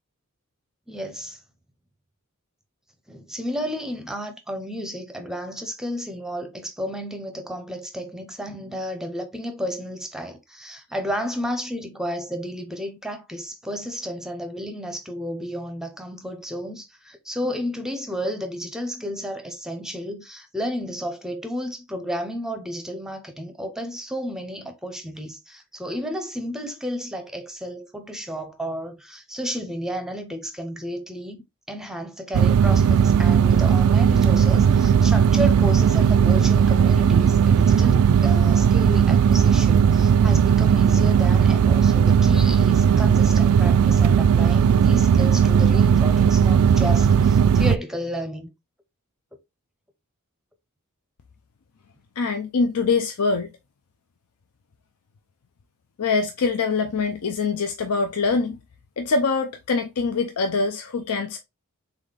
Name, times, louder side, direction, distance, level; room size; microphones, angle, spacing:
voice 1, 0.9-1.4 3.1-31.4 31.7-48.5, equal, ahead, 0.6 m, -32 dB
sound 1, 32.3-47.8, right 7 dB, 70° right, 0.3 m, -17 dB
voice 2, 52.2-53.5 56.0-58.6 59.0-61.4, left 4 dB, 80° left, 0.5 m, -24 dB
4.1 x 3.6 x 3.2 m
head